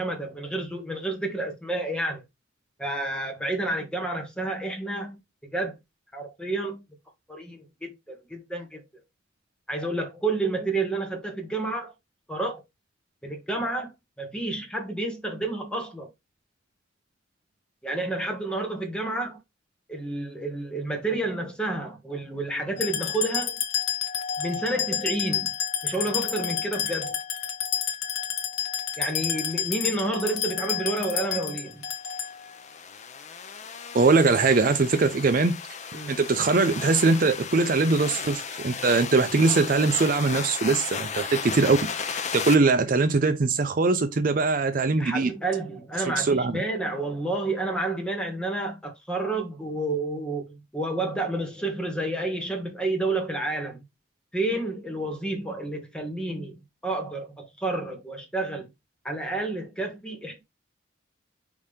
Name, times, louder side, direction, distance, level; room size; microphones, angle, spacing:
voice 1, 0.0-2.2 2.8-5.2 5.4-5.8 6.1-6.8 7.3-8.8 9.7-11.9 12.3-12.6 13.2-13.9 14.2-16.1 17.8-19.4 19.9-23.6 24.4-25.5 25.8-27.2 29.0-31.9 35.9-36.2 45.0-53.8 54.3-56.6 56.8-58.7 59.0-60.4, right 2 dB, 5° left, 1.0 m, -30 dB
sound 1, 22.8-32.5, left 9 dB, 90° left, 0.9 m, -30 dB
sound 2, 32.1-42.5, left 6 dB, 35° left, 0.4 m, -35 dB
voice 2, 33.9-35.6 36.1-41.8 42.0-45.3 46.2-46.5, right 3 dB, 45° right, 0.4 m, -22 dB
5.0 x 2.8 x 3.4 m
head